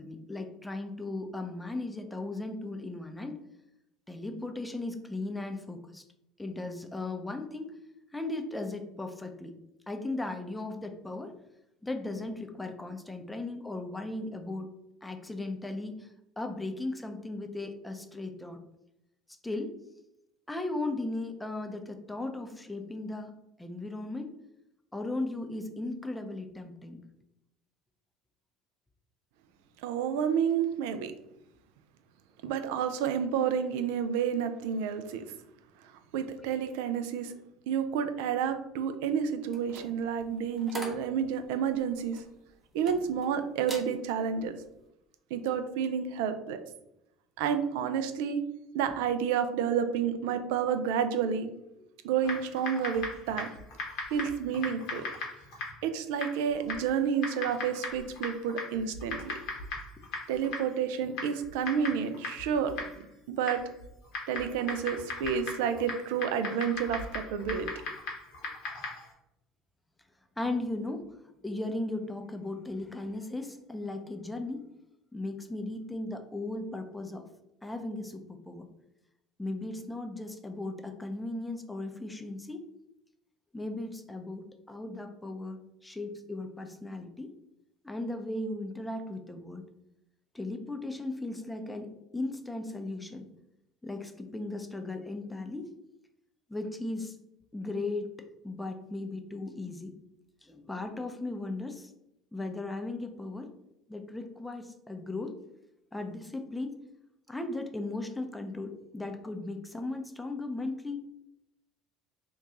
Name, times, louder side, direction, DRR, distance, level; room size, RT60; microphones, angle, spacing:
voice 1, 0.0-3.4 4.1-6.0 6.4-7.7 8.1-9.5 9.9-11.3 11.8-14.7 15.0-16.1 16.4-18.6 19.4-19.8 20.5-23.3 23.6-24.4 24.9-27.0 50.3-50.4 51.2-51.3 70.4-71.2 71.4-74.7 75.1-77.2 77.6-78.6 79.4-82.7 83.5-87.3 87.8-89.7 90.3-93.3 93.8-95.7 96.5-97.2 97.5-98.1 98.4-99.9 100.4-101.9 102.3-103.5 103.9-105.3 105.9-106.8 107.3-111.0, left 2 dB, 10° left, 5 dB, 0.5 m, -37 dB
voice 2, 29.8-31.1 32.4-35.2 36.1-37.3 37.7-42.2 42.7-44.6 45.3-46.6 47.4-48.4 48.7-51.5 52.0-53.5 54.1-55.0 55.8-59.4 60.3-62.7 63.3-63.6 64.3-67.7, right 7 dB, 70° right, 8 dB, 0.3 m, -30 dB
sound 1, 39.5-43.3 43.6-43.9 44.4-44.7, equal, 15° right, 0.8 m, -44 dB
Typing, 52.2-69.1, left 3 dB, 65° left, 1.0 m, -39 dB
2.8 x 2.3 x 3.6 m, 0.87 s
hypercardioid pair, 65°, 0 cm